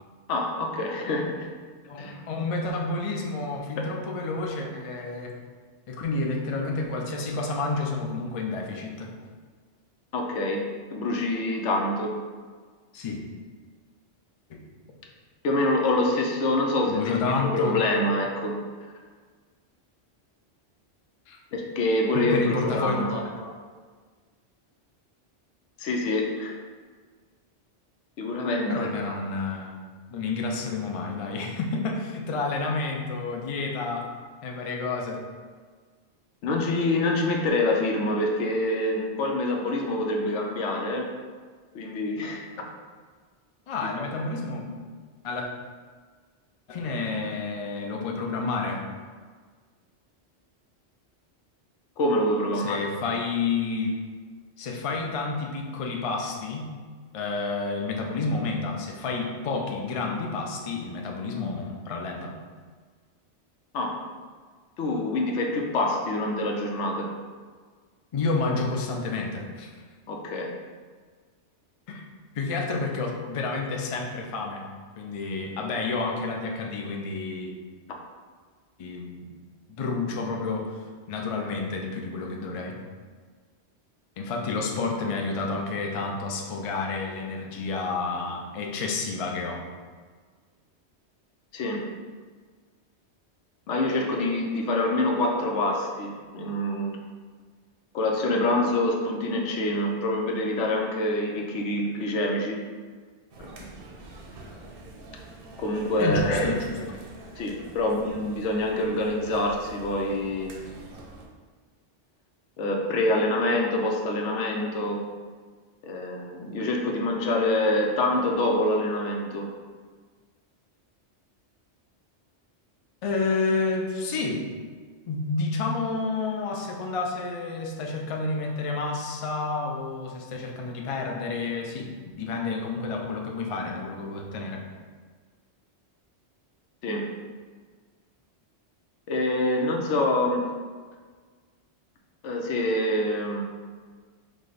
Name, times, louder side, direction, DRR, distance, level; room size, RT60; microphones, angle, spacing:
voice 1, 0.3-1.5 2.0-2.1 3.8-3.9 10.1-12.1 15.4-18.6 21.5-23.1 23.4-23.6 25.8-26.6 28.2-29.2 36.4-41.1 41.7-42.4 44.0-44.1 52.0-52.8 63.7-64.0 64.8-67.1 70.1-70.5 91.5-91.9 93.7-96.9 97.9-102.6 103.4-103.6 105.6-106.5 106.8-106.9 107.4-110.5 112.6-115.0 115.8-119.5 136.8-137.1 139.1-140.5 142.2-143.4, left 1 dB, 85° left, 1 dB, 1.0 m, -26 dB
voice 2, 1.9-5.4 5.9-9.1 12.9-13.2 14.5-14.6 16.9-17.7 21.3-21.4 22.1-23.2 28.7-29.7 30.1-34.1 34.4-35.2 43.7-44.8 45.2-45.5 46.7-48.8 52.6-53.9 54.6-56.7 57.1-62.3 68.1-69.7 71.9-72.1 72.3-74.7 75.0-77.5 78.8-79.3 79.8-80.8 81.1-82.8 84.2-89.6 106.0-106.7 123.0-124.4 125.1-131.9 132.2-134.6, left 3 dB, 50° left, 1 dB, 0.4 m, -30 dB
sound 1, 103.3-111.3, right 2 dB, 60° right, 0.8 m, -43 dB
4.9 x 2.2 x 3.9 m, 1.5 s
omnidirectional pair, 1.2 m